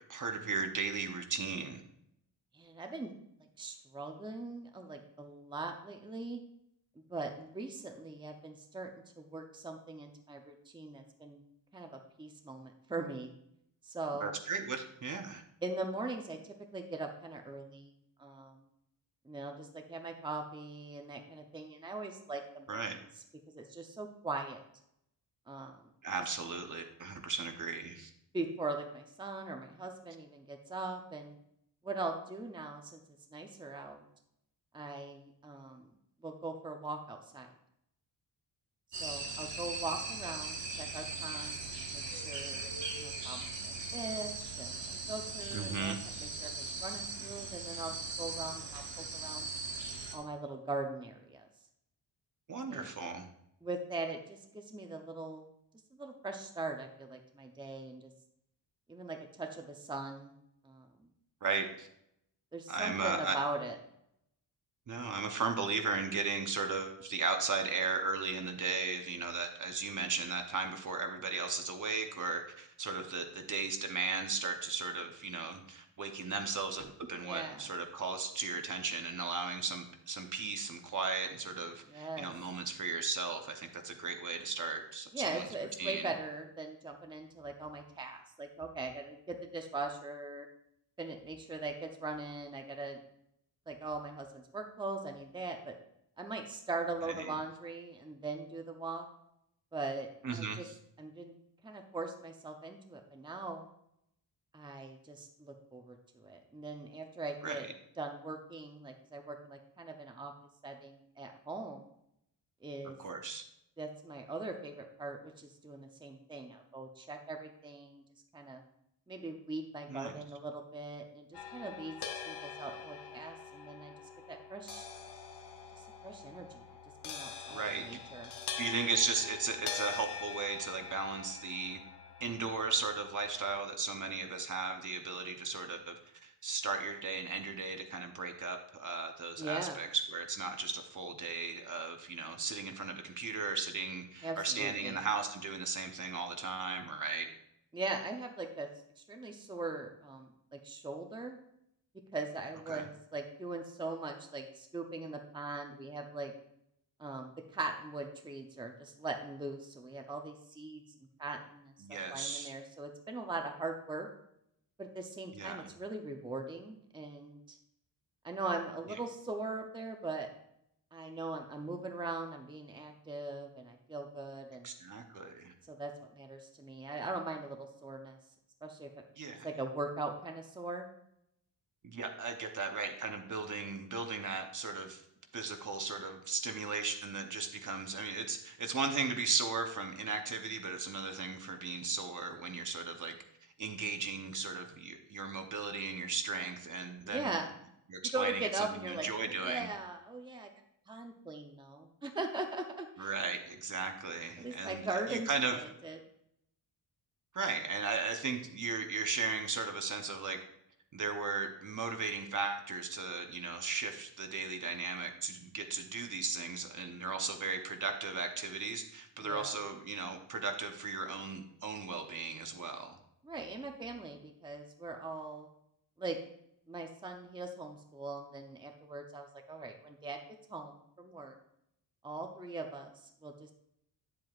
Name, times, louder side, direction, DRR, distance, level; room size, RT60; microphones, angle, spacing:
voice 1, 0.1-1.8 14.2-15.4 22.7-23.0 26.0-28.1 45.5-46.0 52.5-53.3 61.4-61.9 62.7-63.4 64.9-85.5 85.8-86.1 97.0-97.3 100.2-100.6 107.4-107.6 113.0-113.4 119.9-120.1 127.5-128.0 128.6-131.8 132.2-147.3 152.7-152.9 161.8-162.5 165.3-165.7 168.9-169.0 174.6-175.5 179.2-179.5 181.8-185.0 185.3-193.2 193.6-197.3 197.9-199.7 203.0-205.6 207.3-210.4 210.9-223.0, right 4 dB, 45° right, 6 dB, 0.9 m, -36 dB
voice 2, 2.5-3.1 3.6-6.4 7.1-8.9 9.2-11.4 11.7-13.3 13.8-14.3 15.6-16.4 16.7-17.9 18.2-18.7 19.2-23.0 23.5-24.6 25.5-25.9 28.3-31.4 31.8-33.0 33.3-34.0 34.7-35.9 36.2-37.5 38.9-45.9 46.2-49.5 50.1-51.5 52.7-52.9 53.6-55.4 55.9-58.1 58.9-60.3 60.6-61.1 62.5-63.7 77.2-77.7 81.9-82.3 85.1-90.5 91.0-93.0 93.7-95.8 96.2-99.1 99.7-100.7 101.0-101.3 101.6-103.6 104.5-107.7 108.0-110.3 110.6-111.8 112.6-113.0 113.8-118.0 118.3-118.6 119.1-122.0 122.2-123.9 124.3-124.9 125.7-126.6 127.0-128.3 139.4-139.8 144.2-145.0 147.7-148.7 149.0-151.4 152.1-156.3 157.0-160.8 161.2-164.1 164.8-167.6 168.2-170.3 170.9-174.7 175.7-178.2 178.6-178.9 179.4-180.9 197.0-197.5 198.1-200.5 200.9-203.2 204.4-206.0 219.2-219.5 223.2-225.5 226.0-226.2 226.7-230.2 230.5-231.4 232.0-233.5, right 3 dB, 10° right, 4 dB, 0.7 m, -41 dB
sound 1, 38.9-50.2, right 3 dB, 70° right, 1.5 m, -39 dB
sound 2, 121.3-133.6, left 7 dB, 65° left, 0.8 m, -44 dB
8.9 x 7.8 x 2.4 m, 0.76 s
wide cardioid pair, 105°, 44 cm